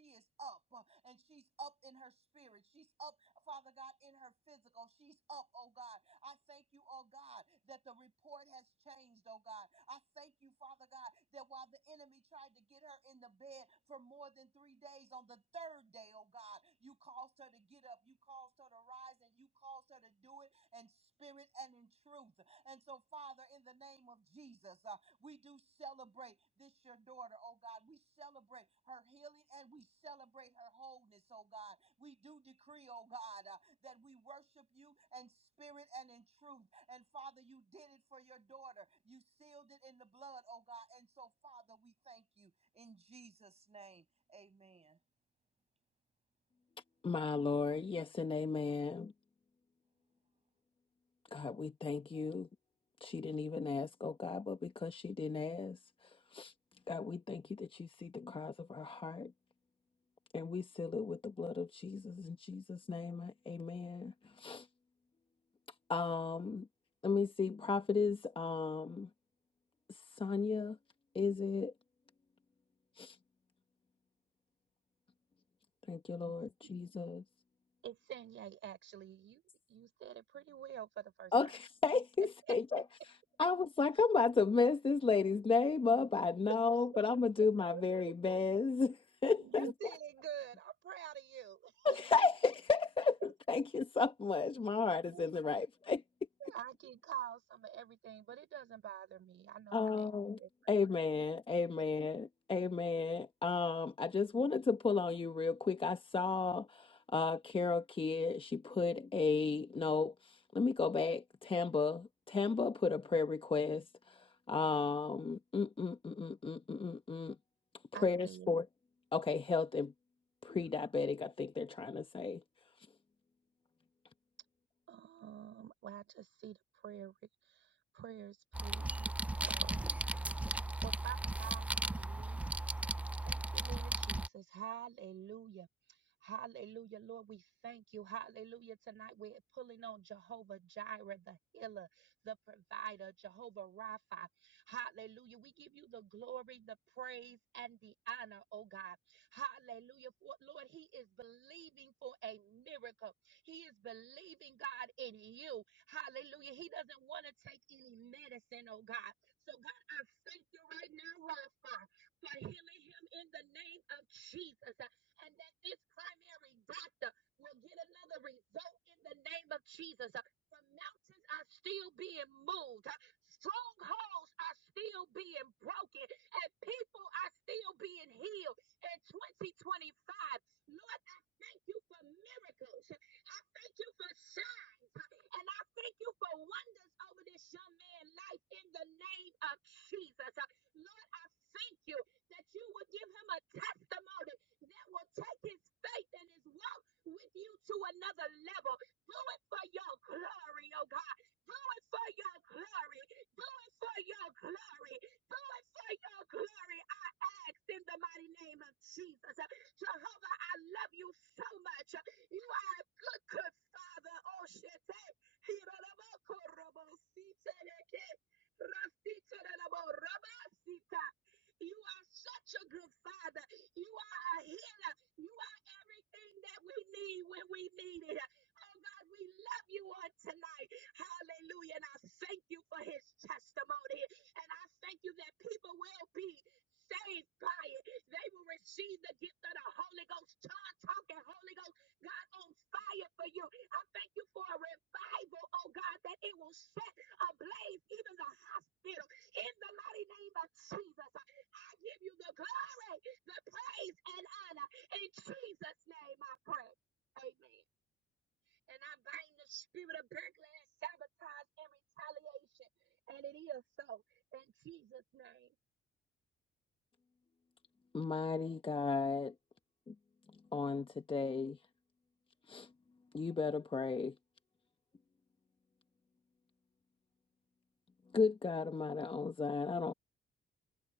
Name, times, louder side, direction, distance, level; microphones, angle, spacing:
voice 1, 0.0-45.0, right 4 dB, 30° right, 6.4 m, -54 dB
voice 2, 47.0-49.1 51.3-52.5 53.0-56.5 56.9-59.3 60.3-64.7 65.9-66.7 67.0-69.1 69.9-70.8 71.1-71.7 73.0-73.2 75.9-77.2 81.3-82.8 83.4-89.9 91.8-96.0 99.7-100.4 100.7-117.4 117.9-118.7 119.1-119.9 120.4-122.4 267.9-269.3 269.9-270.0 270.5-271.6 272.5-272.7 273.1-274.1 278.1-279.9, left 4 dB, 25° left, 1.0 m, -34 dB
voice 3, 77.8-79.4 79.7-81.3 87.7-87.8 89.3-92.0 94.8-95.4 96.4-100.7 117.9-118.5 124.9-126.6 126.8-127.1 127.5-129.8 130.1-130.5 130.8-132.5 133.2-135.7 136.2-159.1 159.5-164.9 165.2-167.1 167.4-170.2 170.5-178.5 178.8-180.4 180.7-190.5 190.7-191.3 191.5-192.0 192.3-215.1 215.4-218.2 218.6-236.4 236.9-256.7 257.2-257.6 258.7-262.7 263.1-264.0 264.3-265.6, right 10 dB, 70° right, 4.9 m, -48 dB
broken harddrive, 128.5-134.3, right 2 dB, 5° right, 0.4 m, -37 dB
cardioid pair, 90°, 20 cm